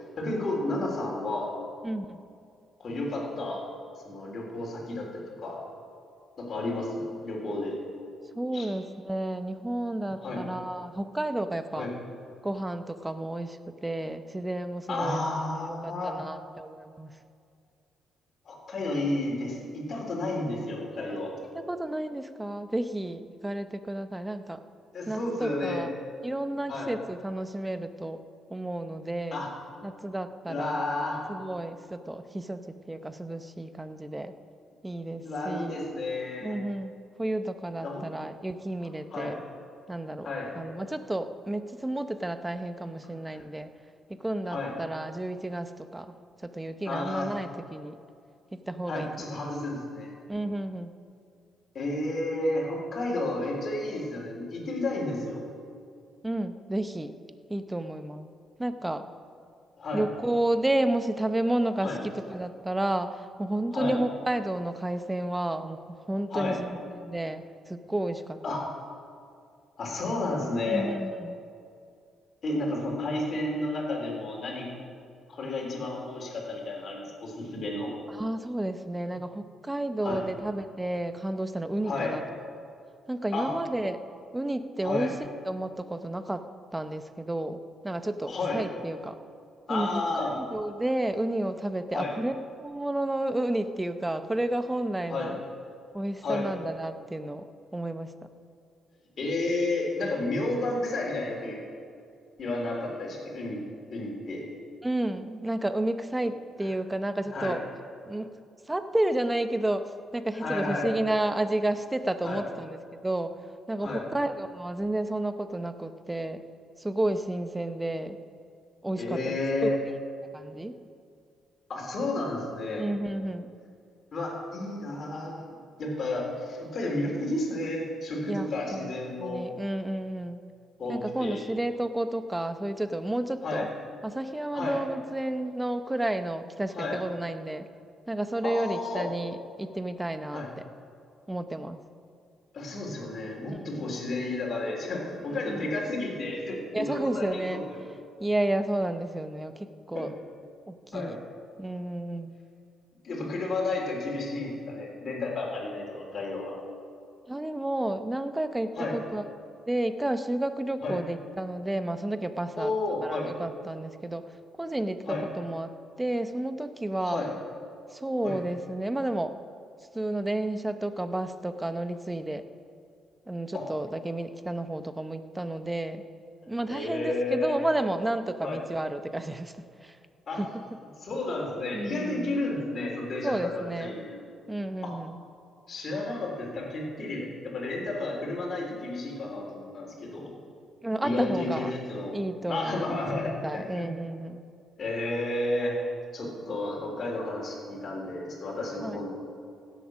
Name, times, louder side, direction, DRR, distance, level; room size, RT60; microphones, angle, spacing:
voice 1, 0.2-1.5 2.8-3.6 4.1-5.6 6.4-7.8 8.5-8.7 10.0-10.4 11.8-11.9 14.9-16.2 18.5-21.4 24.9-25.9 26.7-26.9 29.3-29.5 30.5-31.3 35.2-36.6 37.8-38.0 39.1-39.3 40.2-40.5 44.5-44.7 46.9-47.3 48.9-50.1 51.7-55.4 59.8-60.1 61.8-62.0 63.7-64.0 66.3-66.6 68.4-68.7 69.8-70.9 72.4-74.7 75.3-77.9 80.0-80.2 81.8-82.1 83.3-83.5 84.8-85.1 88.2-88.6 89.7-90.3 91.9-92.1 95.1-95.3 96.2-96.5 99.2-101.6 102.4-103.6 103.9-104.5 107.3-107.6 110.4-110.9 112.2-112.4 113.8-114.0 119.0-119.8 121.7-122.9 124.1-125.4 125.8-129.5 130.8-131.4 133.4-133.6 134.5-134.8 136.7-137.0 138.4-139.1 140.3-140.5 142.5-147.8 149.9-150.1 150.9-151.2 153.0-156.6 158.8-159.0 160.8-161.0 162.6-163.3 165.1-165.2 167.0-167.3 168.2-168.4 173.5-173.7 176.7-177.5 178.4-178.6 180.3-180.4 181.0-184.2 184.8-184.9 185.7-190.3 191.0-192.2 192.5-193.9 194.8-195.8 196.1-199.1, left 2 dB, 50° left, -2 dB, 3.7 m, -32 dB
voice 2, 1.8-2.2 8.3-11.9 12.4-15.2 15.6-17.1 21.5-24.6 25.1-25.9 26.2-28.2 28.5-29.4 29.8-30.8 31.3-34.3 34.8-35.7 36.4-39.4 39.9-43.7 44.1-46.1 46.4-47.9 48.5-49.1 50.3-50.9 56.2-57.2 57.5-58.3 58.6-59.1 59.9-68.4 70.6-71.4 78.1-82.2 83.1-84.0 84.3-85.1 85.5-86.5 86.7-89.2 89.7-92.3 92.6-95.4 95.9-97.4 97.7-98.1 104.8-107.6 108.0-108.3 108.7-113.4 113.7-116.4 116.8-118.2 118.8-119.7 120.3-120.7 122.8-123.5 128.3-130.4 130.9-133.7 134.0-137.7 138.1-140.4 141.3-141.8 143.5-144.0 145.5-145.7 146.7-147.6 148.2-150.1 150.7-151.2 151.6-152.4 157.3-159.3 159.7-162.7 163.0-164.2 164.6-165.7 166.0-167.2 167.9-169.4 169.9-172.5 173.3-176.0 176.5-180.0 180.4-180.6 181.7-182.4 183.2-184.0 184.5-185.2 190.8-191.7 192.1-193.0 193.4-194.4 198.8-199.0, right 1 dB, 10° right, 10 dB, 0.8 m, -31 dB
16.0 x 8.2 x 6.3 m, 2.3 s
cardioid pair, 90°, 0 cm